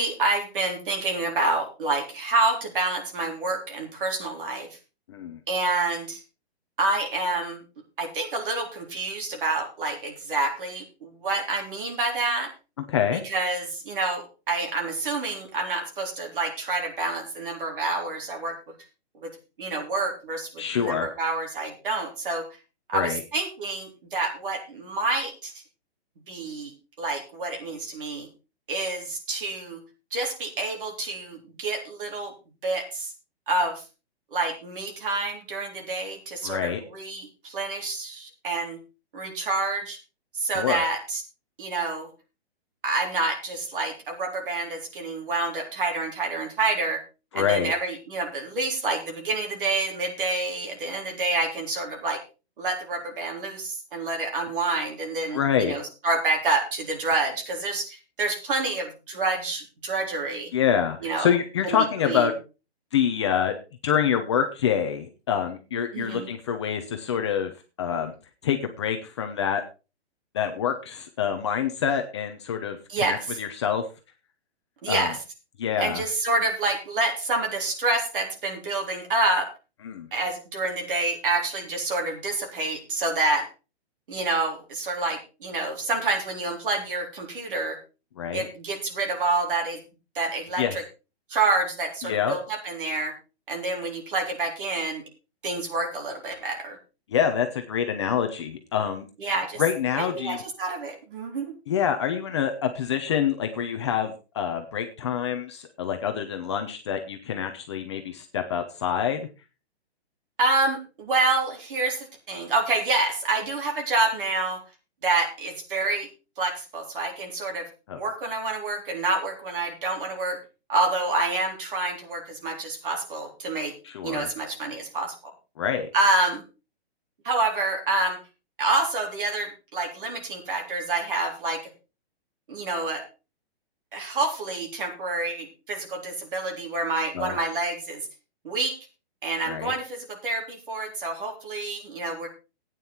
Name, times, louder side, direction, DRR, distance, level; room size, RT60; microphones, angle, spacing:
voice 1, 0.0-4.8 5.5-6.2 6.8-7.6 8.0-12.5 13.2-18.6 19.2-19.3 19.6-22.4 22.9-25.6 26.3-28.3 28.7-29.8 30.1-32.3 32.6-33.1 33.5-33.8 34.3-38.8 39.1-40.0 40.3-41.2 41.6-42.1 42.8-47.0 47.3-52.2 52.6-60.5 61.0-61.3 61.6-61.8 62.0-62.3 65.9-66.3 72.9-73.4 74.8-75.2 75.8-79.5 80.1-83.5 84.1-87.8 88.3-89.8 90.1-90.8 91.3-93.1 93.5-95.0 95.4-96.8 99.2-99.6 100.0-101.5 110.4-114.6 115.0-116.1 116.4-117.7 118.0-120.4 120.7-123.7 124.0-125.2 125.9-126.4 127.2-128.2 128.6-131.6 132.5-133.0 133.9-138.0 138.4-138.8 139.2-142.3, right 2 dB, 55° right, 2 dB, 3.7 m, -28 dB
voice 2, 5.1-5.4 12.9-13.2 20.6-21.1 22.9-23.2 36.4-36.8 40.5-40.8 47.3-47.7 55.3-55.8 60.5-62.3 62.9-63.6 63.8-67.5 67.8-68.1 68.4-69.6 70.3-73.9 74.9-75.1 75.6-76.0 79.8-80.1 88.2-88.5 90.6-90.7 92.0-92.4 97.1-99.1 99.6-100.4 101.7-109.3 117.9-118.0 123.8-124.3 125.6-125.9 137.1-137.4 139.5-139.8, left 8 dB, 25° left, 6 dB, 0.8 m, -26 dB
13.0 x 9.3 x 4.4 m, 0.31 s
hypercardioid pair, 170°, 32 cm